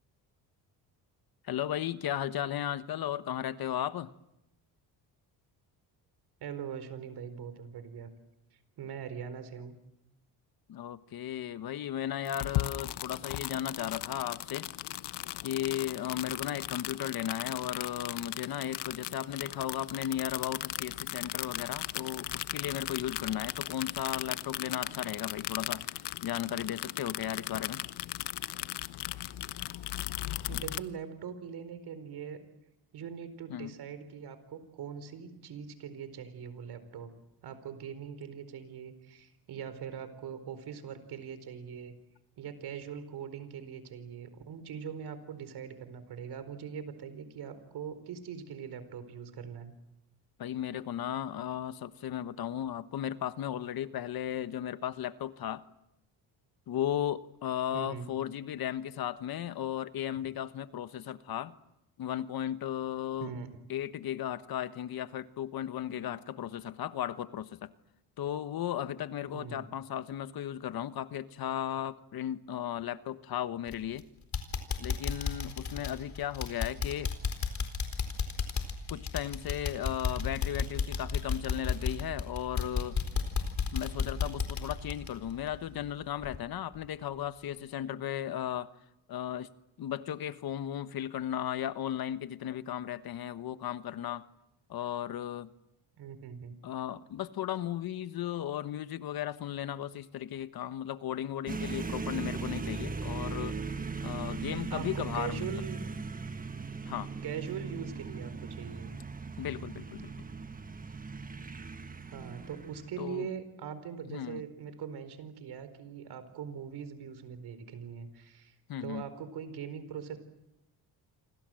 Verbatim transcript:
Hello भाई, क्या हालचाल है आजकल और कहाँ रहते हो आप? हेलो अश्वनी भाई, बहुत बढ़िया। मैं हरियाणा से हूँ। ओके भाई, मैं ना यार थोड़ा सा ये जानना चाह रहा था आपसे कि अ, मेरे को ना एक कंप्यूटर लेना है और अ, मुझे ना एक, जैसे आपने देखा होगा अपने नियर अबाउट सीएससी सेंटर वगैरह, तो उसके लिए मेरे को यूज़ करना है। तो कौन सा लैपटॉप लेना अच्छा रहेगा भाई? थोड़ा सा जानकारी दे सकते हो क्या यार इस बारे में? देखो, लैपटॉप लेने के लिए you need to hmm. Decide कि आपको कौन सी चीज के लिए चाहिए वो लैपटॉप। आपको गेमिंग के लिए चाहिए, या फिर आपको ऑफिस वर्क के लिए चाहिए, या कैजुअल कोडिंग के लिए चाहिए। उन चीजों में आपको डिसाइड करना पड़ेगा। आप मुझे ये बताइए कि आपको किस चीज के लिए लैपटॉप यूज करना है। भाई मेरे को ना अ, सबसे मैं बताऊं आपको, मेरे पास में ऑलरेडी पहले जो मेरे पास लैपटॉप था वो फोर हम्म। जी बी रैम के साथ में, और ए एम डी का उसमें प्रोसेसर था। वन पॉइंट हम्म। एट गीगा हर्ट्स का आई थिंक, या फिर two point one giga hertz का प्रोसेसर था, क्वाड कोर प्रोसेसर। तो वो अभी तक मेरे को चार हम्म। पाँच साल से मैं उसको यूज़ कर रहा हूँ। काफ़ी अच्छा प्रिंट लैपटॉप था वो मेरे लिए। लेकिन उसमें अभी क्या हो गया है कि कुछ टाइम से बैटरी वैटरी उसकी काफ़ी कम चलने लग गई है, और मैं सोच रहा था अब उसको थोड़ा चेंज कर दूं। मेरा जो जनरल काम रहता है ना, आपने देखा होगा सीएससी सेंटर पे अ, अ, बच्चों के फॉर्म वॉर्म फिल करना या ऑनलाइन के जितने भी काम रहते हैं वो काम करना, और हम्म। अ, हम्म। बस थोड़ा मूवीज़ और म्यूज़िक वगैरह सुन लेना, बस इस तरीके के काम। मतलब कोडिंग वोडिंग के लिए प्रॉपर मेरे को नहीं चाहिए, और गेम कभी आपको कभार कैजुअल मतलब। हाँ, कैजुअल यूज के लिए आपको चाहिए। बिल्कुल बिल्कुल बिल्कुल। हाँ, तो उसके तो लिए आपने जैसे हम्म मेरे को मेंशन किया कि आपको मूवीज भी उसमें देखनी है, हम्म तो हम्म। आपको कोई गेमिंग प्रोसेसर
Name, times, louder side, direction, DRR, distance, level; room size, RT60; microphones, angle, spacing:
voice 1, 1.4-4.1 10.7-14.7 15.4-25.8 26.2-27.8 33.5-33.7 50.4-55.6 56.7-61.5 62.0-63.3 63.7-67.7 68.2-74.0 74.8-77.1 78.9-83.0 83.7-88.7 89.1-89.5 89.8-94.3 94.7-95.5 96.6-103.5 104.0-105.6 106.8-107.1 109.4-110.1 113.0-113.3 114.1-114.4 118.7-119.0, left 11 dB, 60° left, 12 dB, 1.4 m, -35 dB
voice 2, 6.4-8.1 8.8-9.8 30.5-32.4 32.9-37.1 37.4-41.9 42.4-49.7 57.7-58.1 63.2-63.5 69.3-69.6 75.6-75.9 96.0-96.6 104.7-105.9 107.2-108.9 112.0-118.5 118.8-120.2, right 7 dB, 65° right, 12 dB, 4.6 m, -42 dB
sound 1, 12.2-30.8, left 15 dB, 75° left, 1.1 m, -38 dB
sound 2, 73.7-74.0 74.3-85.9 86.2-86.4 86.8-86.9, left 6 dB, 40° left, 4.3 m, -33 dB
sound 3, 101.5-113.2, right 4 dB, 20° right, 1.3 m, -38 dB
28.0 x 25.0 x 7.8 m, 0.87 s
cardioid pair, 95°, 41 cm